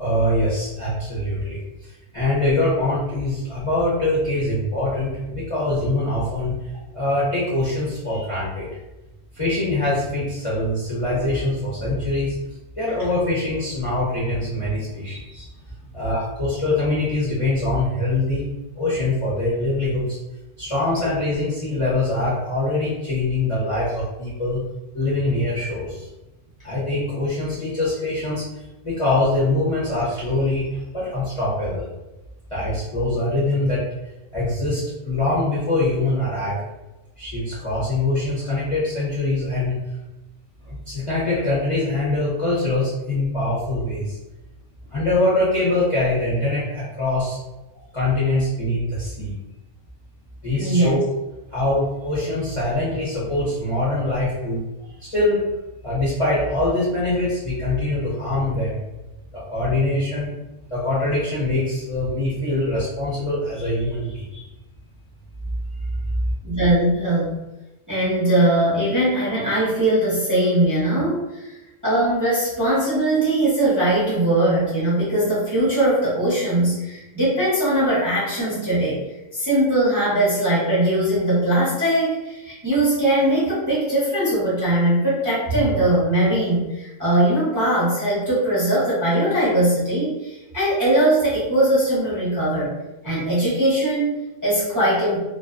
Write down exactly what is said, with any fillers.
Uh, yes, absolutely. And uh, your point is about uh, K is important because humans often uh, take oceans for granted. Fishing has fed civ- civilizations for centuries, yet overfishing now threatens many species. Uh, coastal communities depend on healthy ocean for their livelihoods. Storms and rising sea levels are already changing the lives of people living near shores. I think oceans teach us patience because their movements are slowly but unstoppable. Tides flows a rhythm that exists long before humans arrived. Ships crossing oceans connected centuries and connected countries and uh, cultures in powerful ways. Underwater cable carry the internet across continents beneath the sea. These show Yes. how ocean silently supports modern life too. Still, uh, despite all these benefits, we continue to harm them. The coordination, the contradiction makes uh, me feel responsible as a human being. Well, uh, and uh, even even I feel the same, you know. Um, responsibility is the right word, you know, because the future of the oceans depends on our actions today. Simple habits like reducing the plastic use can make a big difference over time, and protecting the marine, uh, you know, parks help to preserve the biodiversity and allows the ecosystem to recover. And education is quite important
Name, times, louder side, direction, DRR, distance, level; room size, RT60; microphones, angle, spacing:
voice 1, 0.0-1.6 2.1-6.5 6.9-8.7 9.3-12.3 12.8-15.5 15.9-18.5 18.7-20.2 20.6-24.6 24.9-26.1 26.6-28.4 28.8-30.7 30.9-31.9 32.5-33.8 34.3-36.6 37.2-39.8 40.7-44.2 44.9-47.4 47.9-49.3 50.4-51.1 51.5-54.6 55.0-55.4 55.8-58.8 59.3-60.3 60.7-64.4, left 2 dB, 40° left, -9 dB, 0.5 m, -23 dB
voice 2, 50.6-51.0 66.4-67.4 67.9-71.5 71.8-79.0 79.3-92.7 93.0-95.2, right 1 dB, 20° right, -9 dB, 0.5 m, -20 dB
2.4 x 2.2 x 2.4 m, 1.0 s
omnidirectional pair, 1.6 m